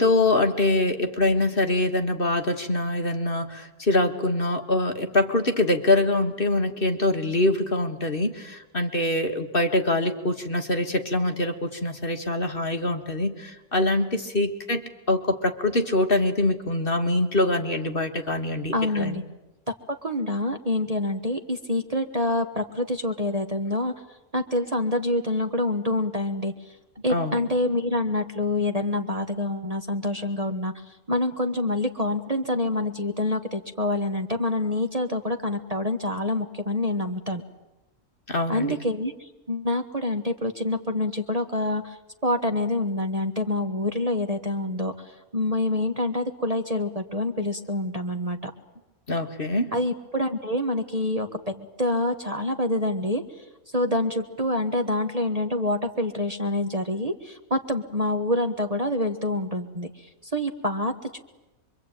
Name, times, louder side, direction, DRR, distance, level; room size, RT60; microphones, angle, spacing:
voice 1, 0.0-19.2 27.1-27.4 38.3-38.8 49.1-49.7, left 2 dB, 35° left, 5 dB, 1.9 m, -24 dB
voice 2, 18.7-19.2 20.0-23.9 24.3-26.8 27.0-37.4 38.5-42.0 42.2-48.5 49.7-53.2 53.7-61.2, left 1 dB, 25° right, 4 dB, 1.5 m, -26 dB
26.0 x 24.0 x 9.1 m, 0.99 s
omnidirectional pair, 1.6 m